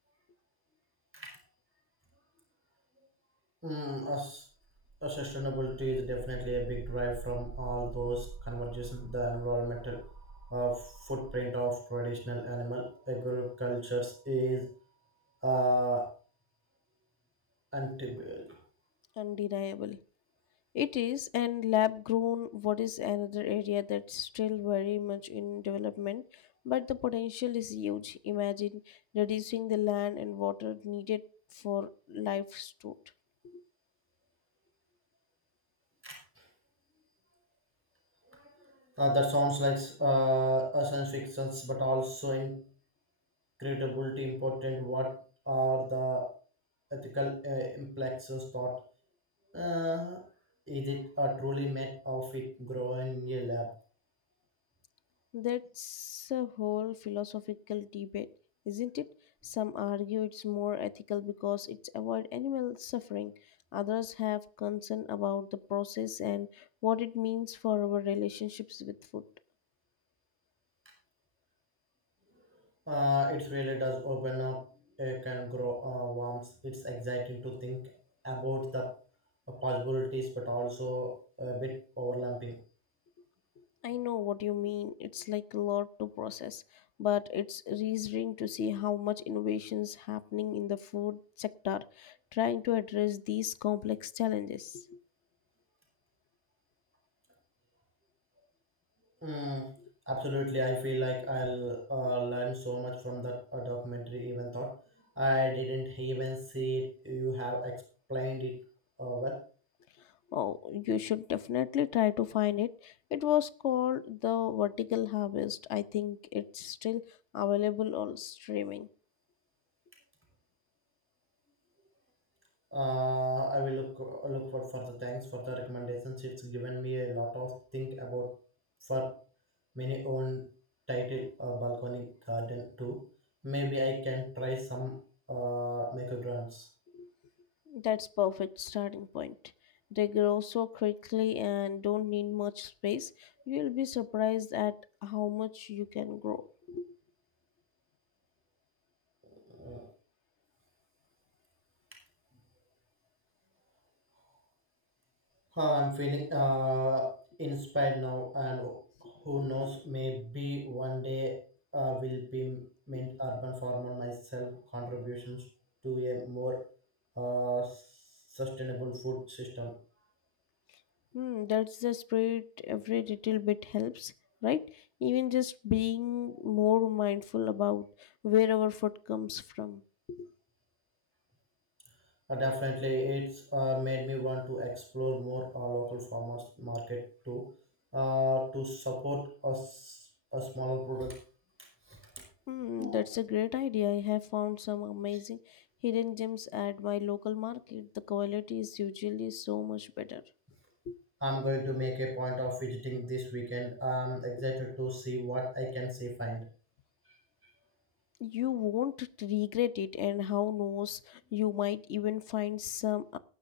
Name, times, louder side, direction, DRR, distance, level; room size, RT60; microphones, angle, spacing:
voice 1, 3.6-4.4 5.0-10.0 10.5-14.7 15.4-16.1 17.7-18.6 36.0-36.4 38.3-38.5 39.0-42.6 43.6-45.1 45.4-46.3 46.9-48.8 49.5-50.2 50.7-53.7 72.9-74.6 75.0-77.8 78.2-78.9 79.5-82.6 99.2-99.7 100.1-104.7 105.1-107.8 108.1-108.6 109.0-109.4 122.7-128.3 128.9-129.1 129.7-130.5 130.9-133.0 133.4-135.0 135.3-136.7 149.6-149.9 155.5-157.1 157.4-161.4 161.7-165.4 165.8-166.6 167.1-167.8 168.3-169.8 182.3-187.5 187.9-191.2 191.9-192.0 192.8-193.0 201.2-206.4, equal, 10° right, -1 dB, 5.1 m, -33 dB
Auditory Hallucination, 4.8-14.7, right 4 dB, 70° right, 2.2 m, -46 dB
voice 2, 19.2-20.0 20.7-31.2 31.5-32.9 33.5-33.6 55.3-58.3 58.7-59.1 59.4-63.3 63.7-69.2 83.8-86.6 87.0-95.0 110.3-117.0 117.3-118.9 136.9-137.1 137.7-139.3 139.9-144.7 145.0-146.4 146.7-146.9 171.1-174.1 174.4-179.8 180.1-180.3 192.5-200.2 200.9-201.0 208.2-213.2, left 12 dB, 75° left, 14 dB, 1.1 m, -32 dB
19.0 x 11.5 x 2.6 m, 0.38 s
omnidirectional pair, 1.2 m